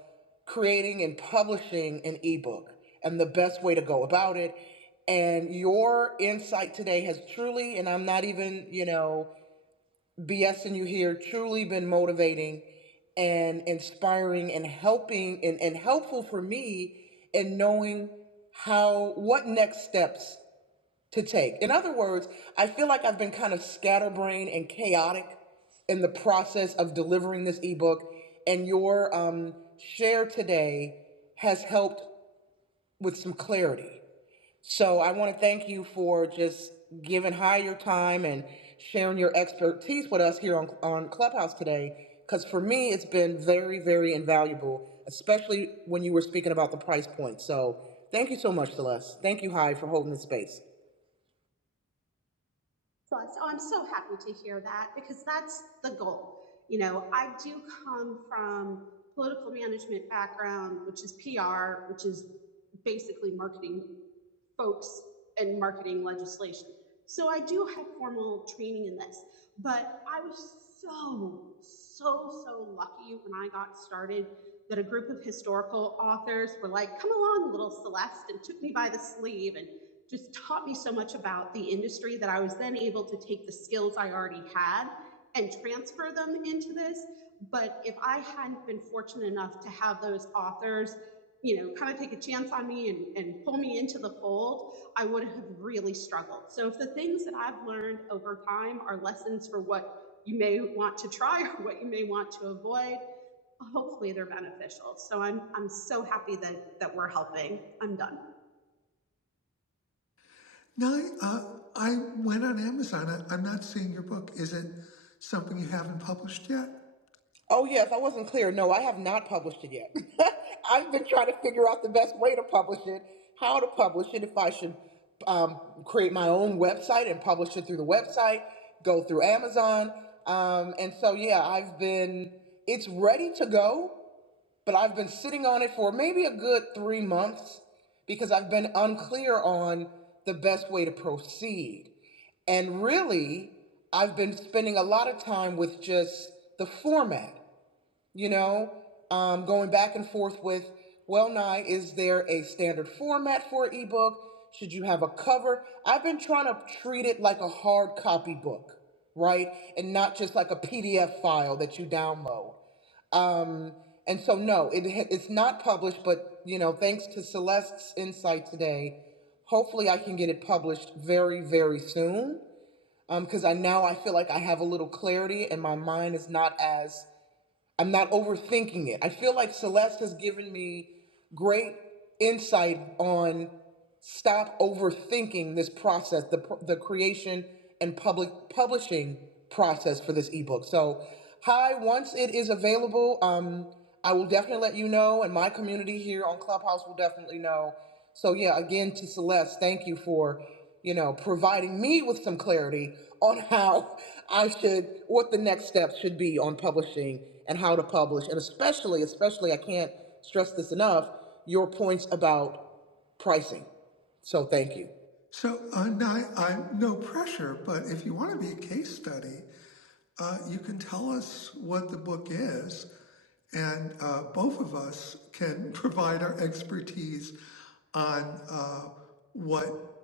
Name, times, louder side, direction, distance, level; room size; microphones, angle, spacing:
voice 1, 0.5-2.6 3.0-4.7 5.1-9.3 10.2-12.6 13.2-16.9 17.3-18.1 18.5-20.4 21.1-25.2 25.9-28.0 28.5-29.5 29.8-30.9 31.4-31.9 33.0-33.9 34.6-41.9 42.3-44.8 45.1-47.7 48.1-50.6 117.5-123.0 123.4-124.7 125.2-125.6 125.9-128.4 128.8-130.0 130.3-132.3 132.7-133.9 134.7-137.6 138.1-139.9 140.3-141.8 142.5-143.5 143.9-146.3 146.6-147.3 148.1-148.7 149.1-150.7 151.1-154.2 154.5-158.6 159.2-162.5 163.1-163.7 164.1-168.9 169.5-172.4 173.1-177.0 177.8-180.8 181.3-181.7 182.2-183.5 184.1-187.4 187.8-189.2 189.5-191.0 191.4-193.7 194.0-197.7 198.2-200.4 200.8-202.9 203.2-207.2 207.5-209.9 210.2-211.1 211.5-212.5 213.2-213.6 214.3-214.9, right 3 dB, 25° right, 0.7 m, -27 dB
voice 2, 53.1-56.2 56.7-58.8 59.2-62.2 62.9-63.8 64.6-65.0 65.4-66.6 67.1-69.1 69.6-70.5 70.8-71.4 71.9-74.3 74.7-79.7 80.1-84.9 85.3-87.0 87.5-90.9 91.4-94.6 95.0-99.8 100.3-103.0 103.6-108.2, right 3 dB, 75° right, 1.9 m, -33 dB
voice 3, 110.3-111.4 111.7-116.7 215.3-219.9 220.2-222.8 223.5-228.9 229.3-229.7, left 3 dB, 70° left, 1.9 m, -32 dB
28.5 x 14.0 x 8.4 m
head